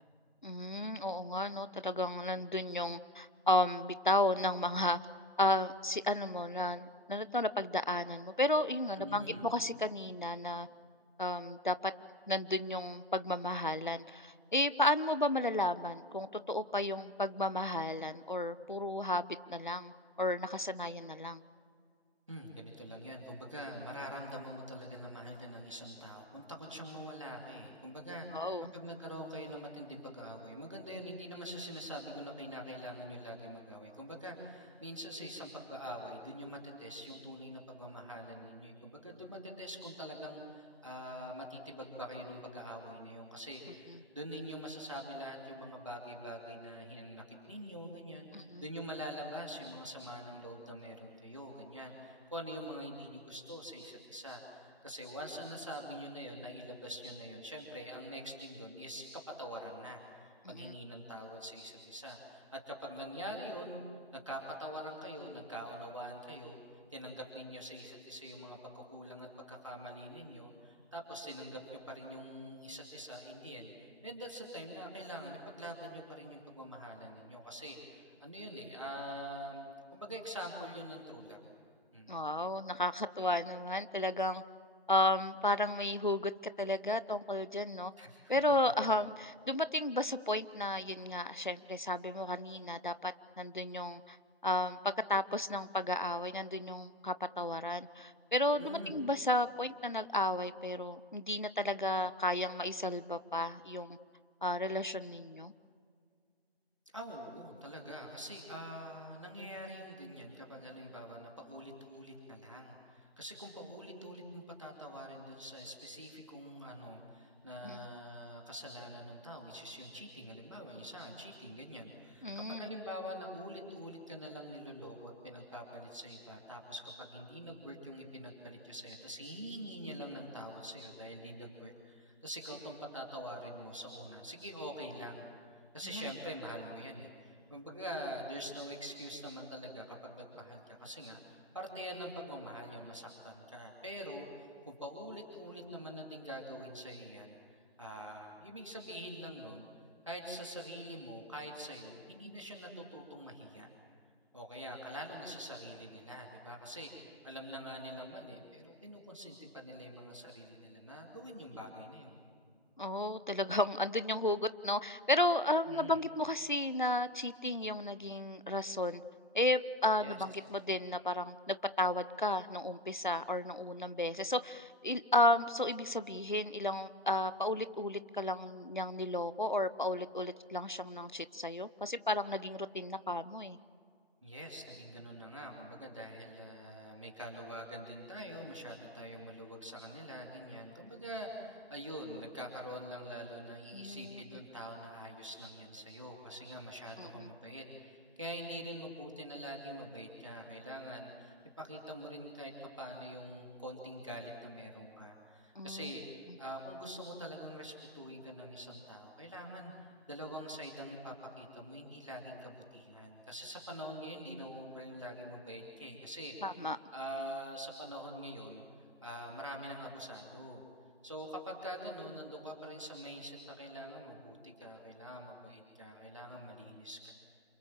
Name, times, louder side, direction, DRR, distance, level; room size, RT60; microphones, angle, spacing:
voice 1, 0.4-5.0 5.4-10.7 11.2-11.9 12.3-19.9 20.2-21.4 28.3-28.7 48.3-48.6 60.4-60.7 82.1-84.4 84.9-86.3 86.6-87.9 88.3-94.2 94.4-104.0 104.4-105.5 117.6-117.9 122.2-122.7 135.8-136.1 162.8-169.0 169.3-183.6 193.7-194.2 197.0-197.3 205.6-205.9 216.4-216.8, left 1 dB, 45° left, 15 dB, 0.9 m, -33 dB
voice 2, 9.0-9.5 22.3-63.8 64.1-66.6 66.9-81.4 81.9-82.2 88.0-88.4 98.6-99.1 106.9-135.3 135.7-149.7 150.1-153.7 154.3-162.2 165.7-166.0 170.0-170.2 184.2-206.0 206.4-216.4 216.6-218.6 219.0-220.6 221.0-227.1, equal, 30° right, -1 dB, 2.6 m, -45 dB
28.0 x 28.0 x 7.4 m, 2.2 s
figure-of-eight pair, 175°, 32 cm